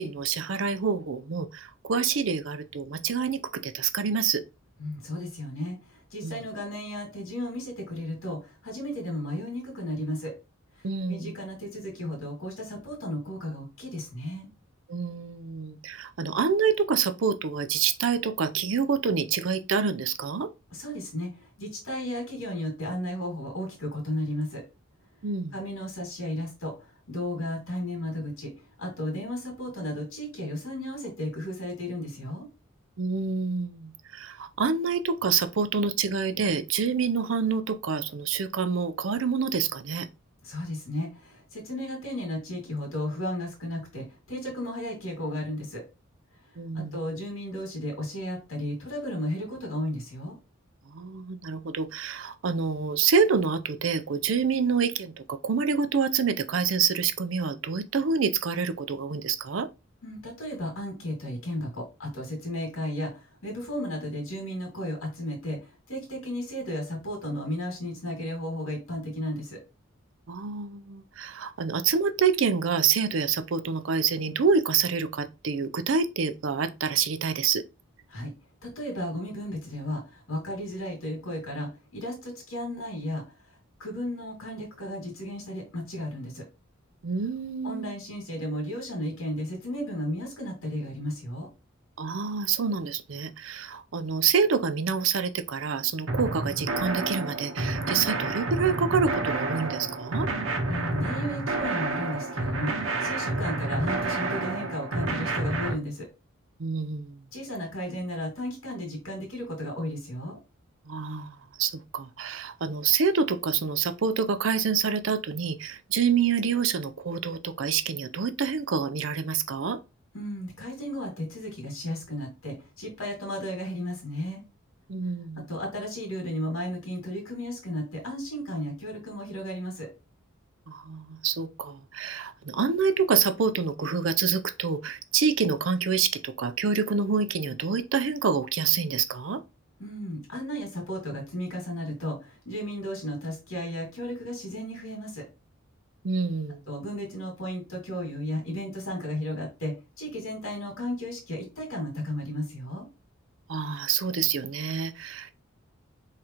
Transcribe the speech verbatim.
の支払い方法も詳しい例があると間違いにくくて助かります。うん、そうですよね。実際の画面や手順を見せてくれると、初めてでも迷いにくくなります。うん、身近な手続きほど、こうしたサポートの効果が大きいですね。うん、あの案内とかサポートは自治体とか企業ごとに違いってあるんですか？そうですね。自治体や企業によって案内方法は大きく異なります。うん、紙の冊子やイラスト、動画、対面窓口、あと電話サポートなど、地域や予算に合わせて工夫されているんですよ。うん、案内とかサポートの違いで住民の反応とかその習慣も変わるものですかね。そうですね。説明が丁寧な地域ほど不安が少なくて、定着も早い傾向があるんです。うん、あと、住民同士で教え合ったり、トラブルも減ることが多いんですよ。ああ、なるほど。あの、制度の後で、こう、住民の意見とか困りごとを集めて改善する仕組みはどういったふうに使われることが多いんですか？うん、例えばアンケートや意見箱、あと説明会やウェブフォームなどで住民の声を集めて、定期的に制度やサポートの見直しにつなげる方法が一般的なんです。ああ、あの、集まった意見が制度やサポートの改善にどう生かされるかっていう具体例があったら知りたいです。はい。例えばゴミ分別では、分かりづらいという声からイラスト付き案内や区分の簡略化が実現した街があるんです。うーん。オンライン申請でも利用者の意見で説明文が見やすくなった例がありますよ。ああ、そうなんですね。あの、制度が見直されてから、その効果が実感できるまで、実際どれぐらいかかることが多いんですか？うん、内容や規模にもよるんですけれども、数週間から半年ほど変化を感じる人が増えるんです。うん。小さな改善なら短期間で実感できることが多いですよ。ああ、そうか。あの、制度とかそのサポートが改善された後に、住民や利用者の行動とか意識にはどういった変化が見られますか？うん、改善後は手続きがしやすくなって、失敗や戸惑いが減りますね。うん。あと、新しいルールにも前向きに取り組みやすくなって、安心感や協力も広がります。ああ、そうか。あの、案内とかサポートの工夫が続くと、地域の環境意識とか協力の雰囲気にはどういった変化が起きやすいんですか？うん、案内やサポートが積み重なると、住民同士の助け合いや協力が自然に増えます。うん。あと、分別のポイント共有やイベント参加が広がって、地域全体の環境意識や一体感が高まりますよ。ああ、そうですよね。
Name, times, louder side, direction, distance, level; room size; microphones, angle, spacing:
voice 1, 0.0-4.4 6.2-6.4 10.8-11.4 14.9-20.5 25.2-25.5 33.0-40.1 46.6-47.0 50.9-59.7 70.3-77.6 87.0-88.0 92.0-100.3 106.6-107.2 110.9-119.8 124.9-125.4 130.7-139.4 146.0-146.6 153.5-155.3, right 6 dB, 70° right, 0.5 m, -27 dB
voice 2, 4.8-10.3 10.8-14.5 20.7-24.6 25.5-28.5 28.8-32.5 40.4-45.8 46.7-50.4 60.0-69.6 78.1-78.3 78.6-86.4 87.6-91.5 100.7-106.1 107.3-110.4 120.1-124.4 125.5-129.9 139.8-145.3 146.7-152.9, left 1 dB, 90° left, 2.2 m, -34 dB
sound 1, 96.1-105.7, right 2 dB, 90° right, 1.0 m, -29 dB
4.8 x 3.8 x 2.9 m
head